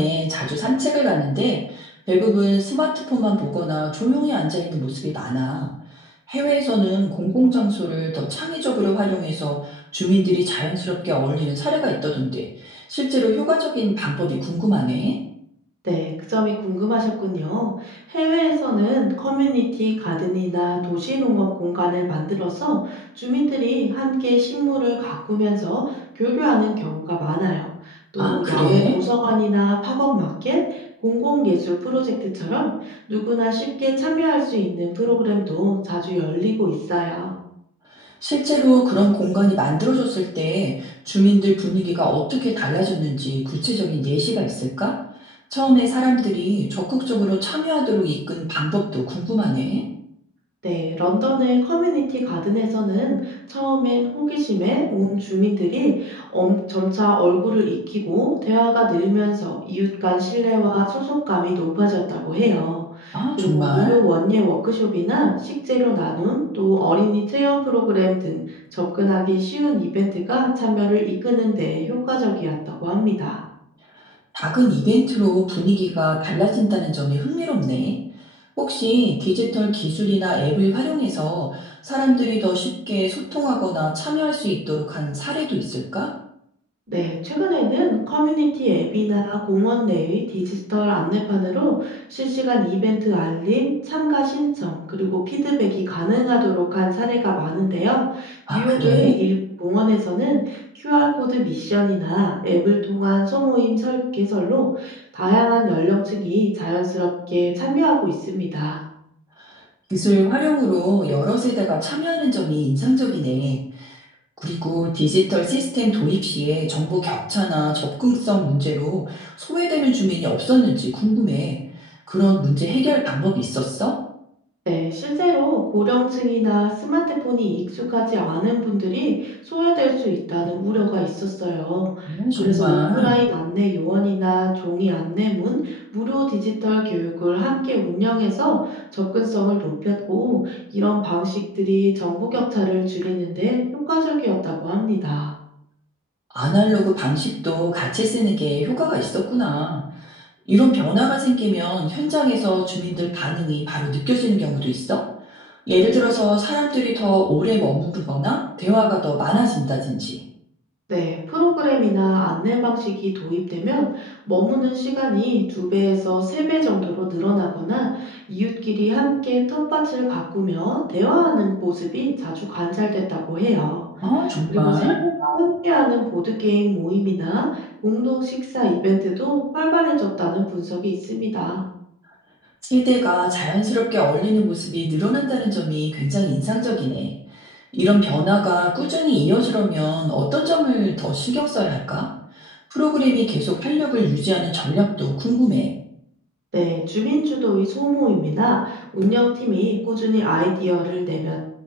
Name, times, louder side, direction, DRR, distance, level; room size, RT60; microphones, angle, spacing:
voice 1, 0.0-15.1 28.2-29.0 37.9-49.8 63.1-64.0 73.9-86.1 98.5-99.1 109.4-109.6 109.9-114.0 114.4-123.9 132.1-133.1 146.3-160.2 174.0-174.9 182.7-192.1 192.3-195.7, equal, 15° right, -6 dB, 0.4 m, -21 dB
voice 2, 15.8-37.3 50.6-73.4 86.9-108.8 124.7-132.1 132.4-143.6 143.9-145.3 160.9-173.9 174.5-181.6 196.5-201.4, equal, 45° right, -1 dB, 0.7 m, -21 dB
4.2 x 2.3 x 2.6 m, 0.70 s
head